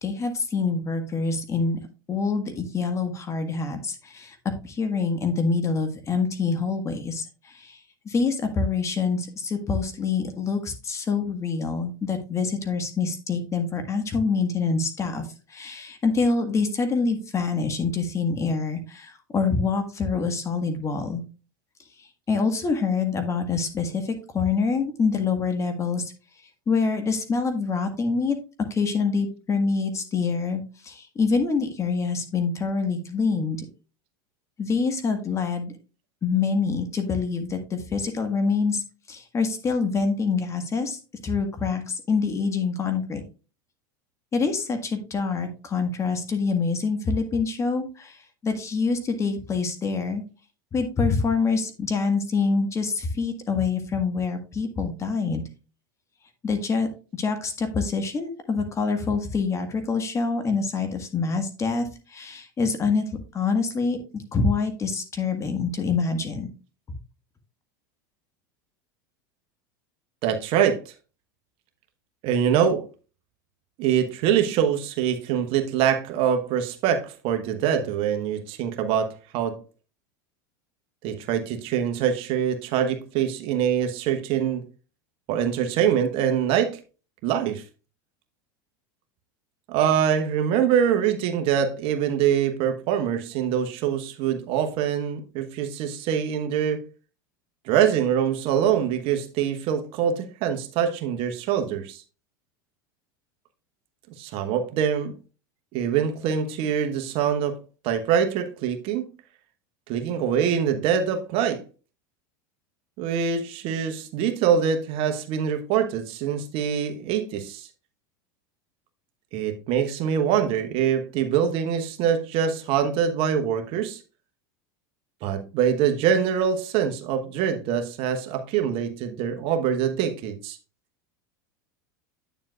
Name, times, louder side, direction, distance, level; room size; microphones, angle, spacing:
voice 1, 0.0-1.8 2.1-4.4 4.6-7.8 8.0-21.2 22.3-26.1 26.7-28.4 28.7-33.6 34.6-35.7 36.2-38.8 39.1-43.2 44.3-48.2 48.4-50.2 50.7-55.4 56.4-56.9 57.1-63.0 63.3-64.0 64.3-66.5, left 4 dB, 25° left, 1.6 m, -26 dB
voice 2, 70.2-70.9 72.2-72.9 73.8-79.6 81.0-84.6 85.3-86.8 87.2-87.6 89.7-96.8 97.6-102.0 104.2-105.2 105.7-107.6 107.8-109.1 109.9-111.6 113.0-117.7 119.3-124.0 125.2-130.6, right 8 dB, 55° right, 1.1 m, -24 dB
9.0 x 7.2 x 2.4 m
hypercardioid pair, 105°, 11 cm